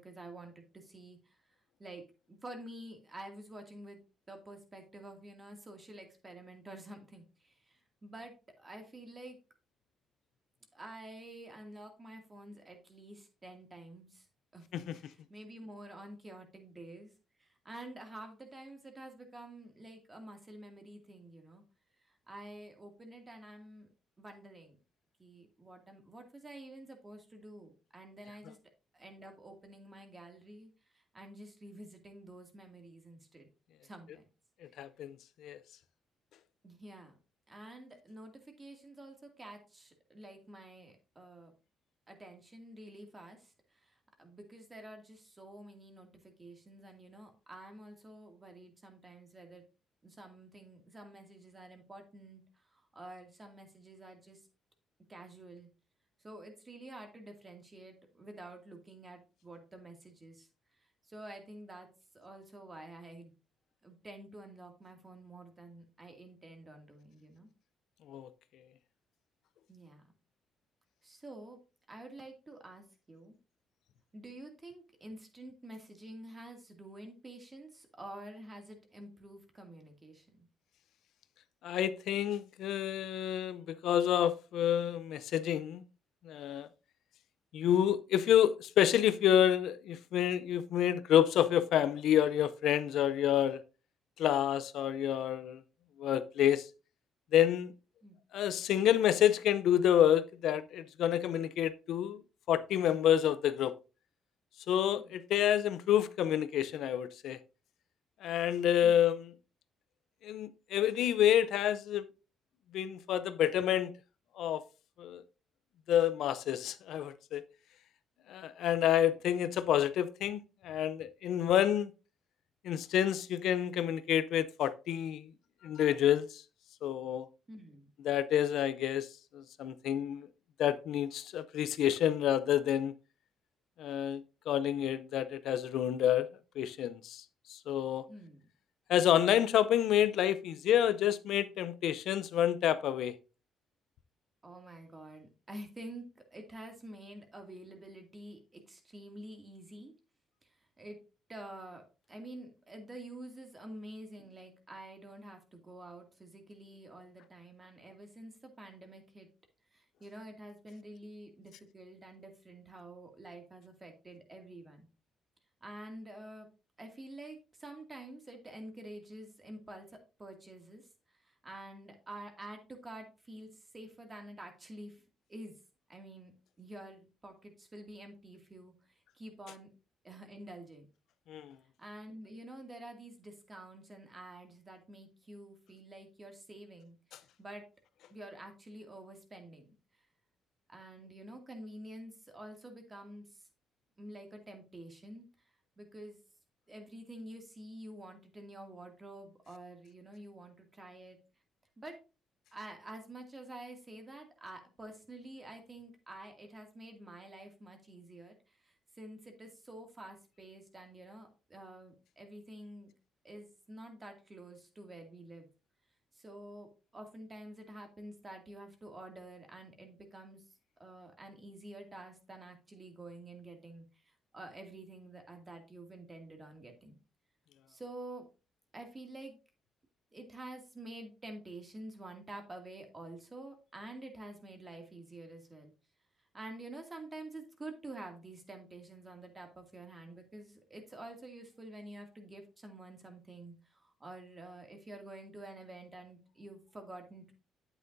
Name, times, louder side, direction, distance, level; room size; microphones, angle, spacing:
voice 1, 0.0-1.4 1.8-4.0 4.3-9.4 10.7-14.3 14.5-14.7 14.9-17.1 17.4-21.6 22.1-23.9 24.2-24.8 25.2-28.6 28.9-33.5 33.8-34.2 34.7-34.8 36.6-37.1 37.5-41.5 42.1-49.6 50.0-52.4 52.7-54.4 55.1-55.7 56.2-60.5 61.1-61.9 62.1-63.3 63.8-67.5 69.7-70.0 71.0-71.6 71.9-73.4 74.1-80.5 98.0-98.2 104.9-105.1 108.8-108.9 127.5-127.9 138.1-138.5 144.4-146.1 146.3-149.9 150.4-151.0 151.3-159.3 159.7-164.9 165.6-166.5 166.8-175.0 175.3-175.5 175.9-178.7 179.1-179.7 180.0-180.9 181.8-187.7 188.1-189.7 190.7-193.4 194.0-195.3 195.8-196.2 196.7-201.2 201.8-202.0 202.5-212.9 213.2-215.5 216.1-220.4 220.8-227.0 227.7-228.3 228.7-229.4 230.1-235.7 236.3-247.3, right 1 dB, 25° right, 2.3 m, -49 dB
voice 2, 34.8-35.1 35.4-35.6 68.1-68.3 81.6-85.8 86.2-86.7 87.5-93.6 94.2-95.6 96.0-96.7 97.3-97.7 98.3-102.2 102.5-103.7 104.7-107.4 108.2-109.3 110.2-112.0 112.7-113.9 114.4-114.6 115.0-115.2 115.9-117.4 118.3-121.9 122.6-125.3 125.6-126.4 126.8-127.3 128.0-129.1 129.3-130.3 130.6-132.9 133.8-136.3 136.6-137.2 137.5-138.0 138.9-143.1 181.3-181.6, left 10 dB, 80° left, 0.6 m, -28 dB
9.1 x 8.2 x 2.6 m
cardioid pair, 85°, 0 cm